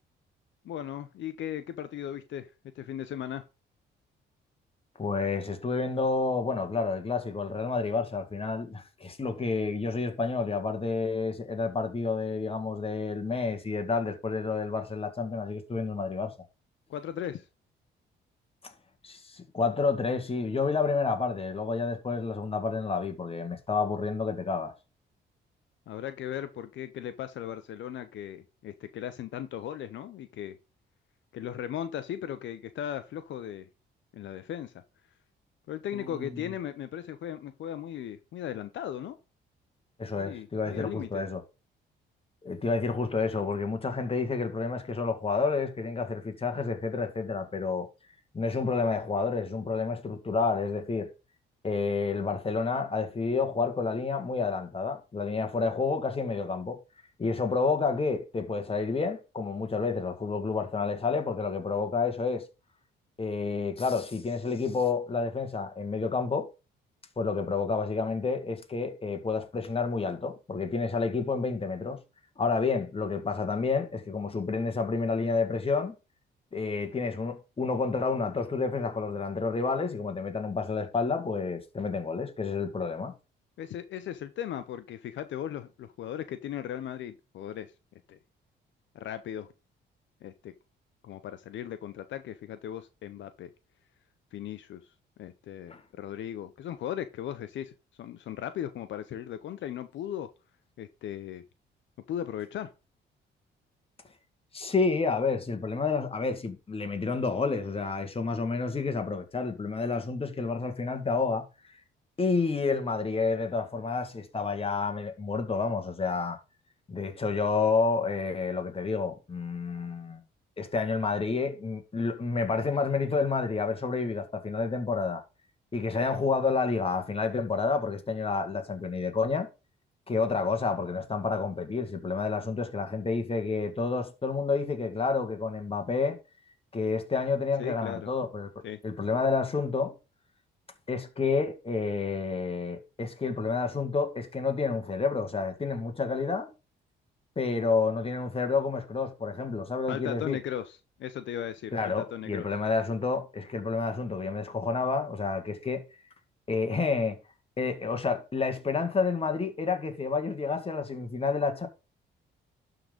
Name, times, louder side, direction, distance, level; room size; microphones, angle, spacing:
voice 1, 0.6-2.5 2.7-3.4 16.9-17.5 25.9-30.6 31.3-33.7 34.1-34.7 35.7-39.2 40.2-41.2 83.6-87.7 88.1-88.2 88.9-89.5 90.2-90.5 91.0-93.5 94.3-94.9 95.2-100.3 100.8-101.4 102.1-102.7 137.6-138.1 138.6-138.8 149.9-152.5, left 10 dB, 70° left, 0.7 m, -37 dB
voice 2, 5.0-16.3 19.0-24.7 35.9-36.4 40.0-41.4 42.4-47.9 48.3-51.1 51.6-56.8 57.2-62.5 63.2-66.5 67.2-72.0 72.4-75.9 76.5-83.1 95.7-95.8 104.5-111.5 112.2-116.4 116.9-120.2 120.6-125.2 125.7-129.5 130.1-136.2 136.7-140.0 140.9-146.5 147.4-150.4 151.7-155.8 156.5-157.2 157.6-161.7, left 4 dB, 30° left, 1.8 m, -29 dB
11.5 x 3.9 x 5.1 m
cardioid pair, 90°, 20 cm